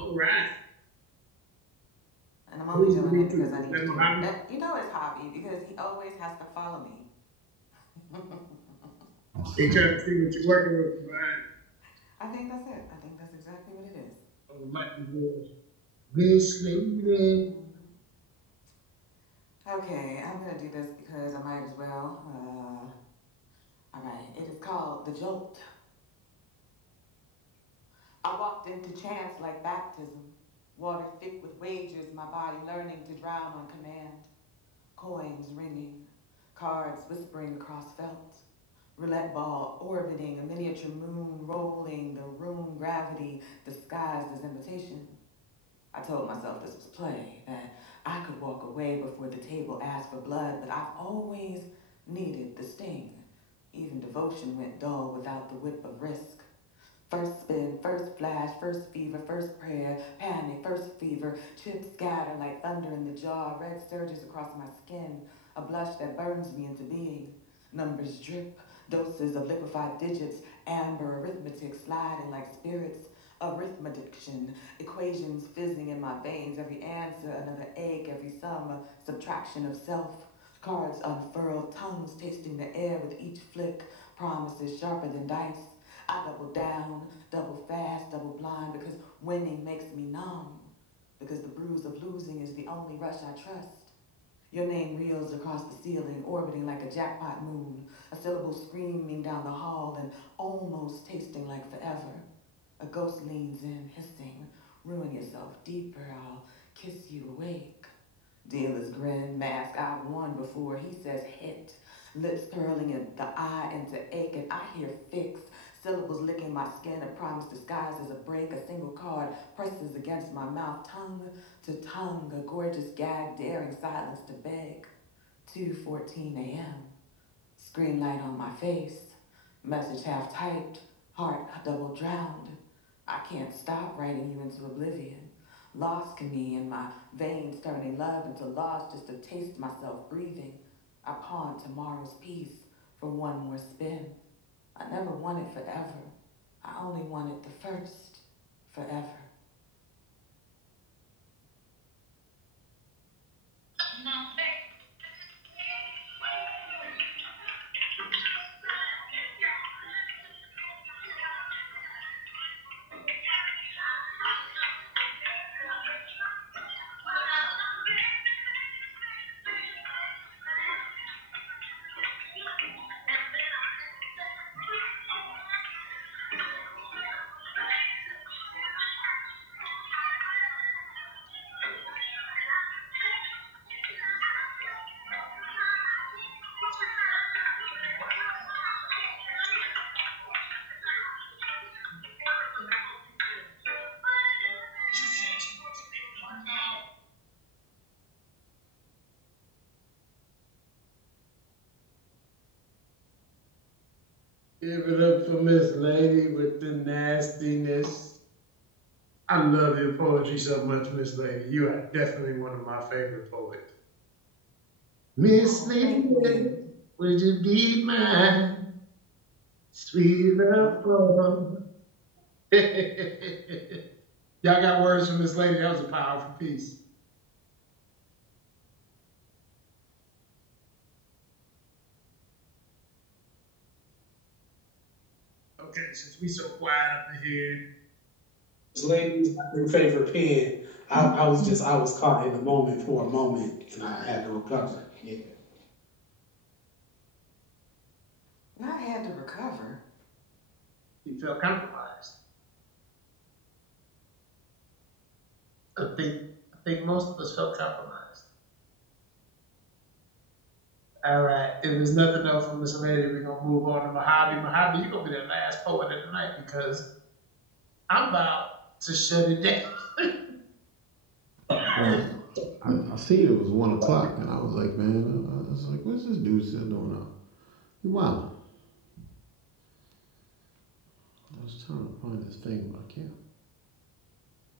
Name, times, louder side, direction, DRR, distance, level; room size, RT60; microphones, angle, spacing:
voice 1, 0.0-0.5 2.7-4.2 9.6-11.4 14.5-15.4 16.1-17.4 153.8-154.6 155.0-155.3 155.5-191.9 192.2-192.9 193.2-196.8 204.6-208.1 209.3-213.6 215.2-216.5 217.0-218.7 219.7-221.6 222.5-223.8 224.4-226.7 235.6-237.6 240.9-241.1 241.4-241.6 251.1-251.9 255.8-256.1 256.7-258.0 261.0-266.8 267.9-268.4 268.8-270.1 271.5-272.0 272.7-272.8, right 3 dB, 30° right, 2 dB, 0.9 m, -28 dB
voice 2, 2.5-7.0 7.7-7.8 8.1-8.4 11.8-14.1 17.0-17.9 19.6-22.9 23.9-25.7 28.0-30.3 30.8-34.2 35.0-36.0 36.6-38.2 39.0-45.1 45.9-53.2 53.7-56.3 56.8-67.3 67.7-90.6 91.2-93.7 94.5-102.2 102.8-107.9 108.4-124.8 125.5-126.9 127.6-130.6 131.1-132.6 133.1-140.6 141.0-142.6 143.0-144.1 144.8-146.1 146.6-148.1 148.7-149.3 215.4-216.6 220.6-221.0 248.6-249.8, left 3 dB, 75° left, 1 dB, 1.6 m, -36 dB
voice 3, 9.3-9.8 271.8-272.1 272.6-277.0 277.8-278.2 281.3-283.2, right 6 dB, 60° right, 3 dB, 1.1 m, -27 dB
voice 4, 238.7-245.2, left 2 dB, 15° left, -2 dB, 1.7 m, -25 dB
9.2 x 4.1 x 2.5 m, 0.73 s
cardioid pair, 135°, 44 cm